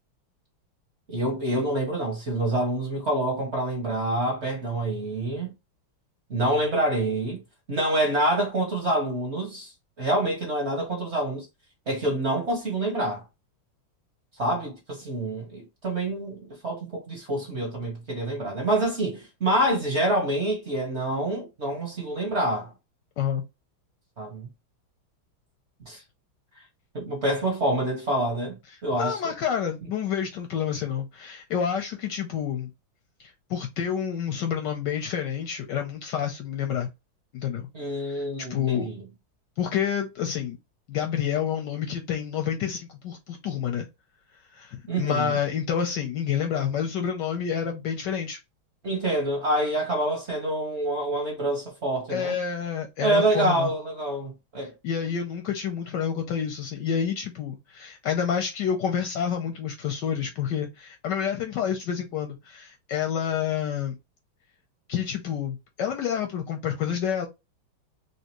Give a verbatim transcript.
Eu, eu não lembro, não. Se os meus alunos me colocam para lembrar, perdão aí, não lembrarei. Não é nada contra os alunos, realmente não é nada contra os alunos, é que eu não consigo lembrar, sabe? Tipo assim, também falta um pouco de esforço meu também por querer lembrar, né? Mas assim, mas geralmente é não, não consigo lembrar, Aham. sabe? Uma péssima forma de falar, né? Eu Não, mas acho. cara, não vejo tanto problema assim, não. Eu acho que, tipo, por ter um, um sobrenome bem diferente, era muito fácil me lembrar. Entendeu? Hum, Tipo, entendi. porque, assim, Gabriel é um nome que tem noventa e cinco por, por turma, né? Uhum. Mas, então, assim, ninguém lembrava. Mas o sobrenome era bem diferente. Entendo. Aí acabava sendo uma, uma lembrança forte, né? É, era É a forma. legal, legal. É. E aí eu nunca tive muito problema quanto a isso, assim. E aí, tipo, ainda mais que eu conversava muito com os professores, porque a minha mulher até me fala isso de vez em quando. Ela, que, tipo, ela me leva para as coisas dela.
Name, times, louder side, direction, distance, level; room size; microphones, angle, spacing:
voice 1, 1.1-5.5 6.3-7.4 7.7-9.7 10.0-11.5 11.9-13.2 14.4-22.7 24.2-24.5 25.9-26.0 26.9-28.6 28.8-29.2 37.7-39.0 44.9-45.4 48.8-52.3 53.0-54.7, right 1 dB, 40° right, 1.1 m, -27 dB
voice 2, 29.0-32.7 33.2-36.9 37.3-37.7 38.0-38.9 39.6-40.6 40.9-43.9 44.5-48.4 52.1-53.7 54.8-63.9 64.9-67.3, left 8 dB, 70° left, 1.1 m, -28 dB
3.4 x 2.8 x 2.9 m
omnidirectional pair, 2.3 m